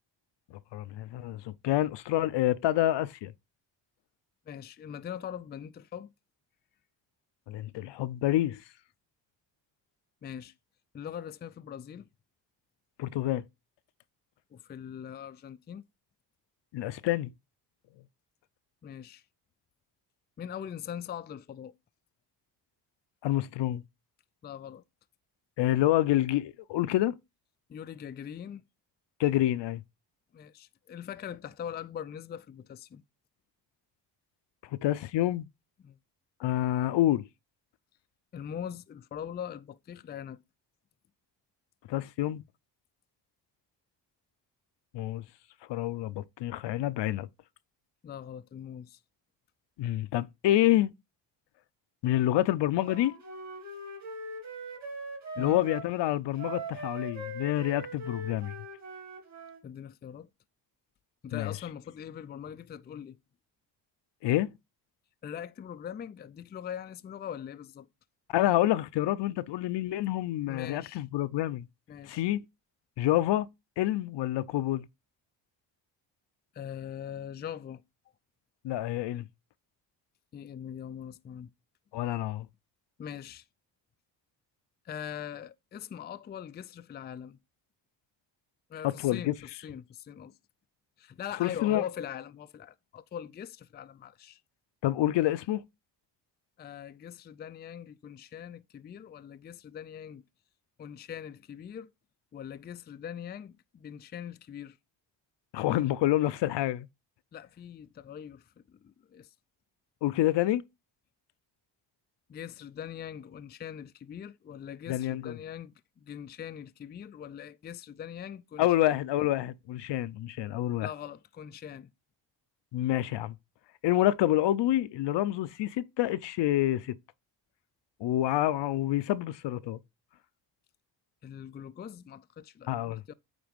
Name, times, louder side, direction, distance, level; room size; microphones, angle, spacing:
voice 1, 0.5-3.3 7.5-8.6 13.0-13.4 16.7-17.3 23.2-23.8 25.6-27.1 29.2-29.8 34.8-35.5 36.4-37.2 41.9-42.4 44.9-45.2 45.7-47.3 49.8-50.9 52.0-53.1 55.4-58.5 61.3-61.5 64.2-64.5 68.3-71.7 72.1-72.4 73.0-73.5 73.8-74.8 78.6-79.2 81.9-82.5 89.0-89.3 91.4-91.8 94.8-95.6 105.5-106.9 110.0-110.6 114.9-115.4 118.6-120.9 122.7-123.4 123.8-126.9 128.0-129.8 132.7-133.0, left 14 dB, 75° left, 0.6 m, -27 dB
voice 2, 4.5-6.1 10.2-10.5 10.9-12.1 14.5-15.8 18.8-19.2 20.4-21.7 24.4-24.8 27.7-28.6 30.3-33.0 35.8-36.0 38.3-40.4 48.0-49.0 55.3-55.6 59.6-60.3 61.2-63.2 65.2-67.9 70.5-71.0 71.9-72.2 76.5-77.8 80.3-81.5 83.0-83.4 84.8-87.4 88.7-90.4 91.0-94.4 96.6-100.2 100.8-101.9 102.3-104.8 107.3-109.3 112.3-118.7 120.8-121.9 131.2-133.1, left 9 dB, 25° left, 0.3 m, -42 dB
Wind instrument woodwind instrument, 52.8-55.9 56.4-59.6, right 2 dB, 40° right, 2.2 m, -41 dB
9.0 x 3.4 x 5.2 m
cardioid pair, 100°, 43 cm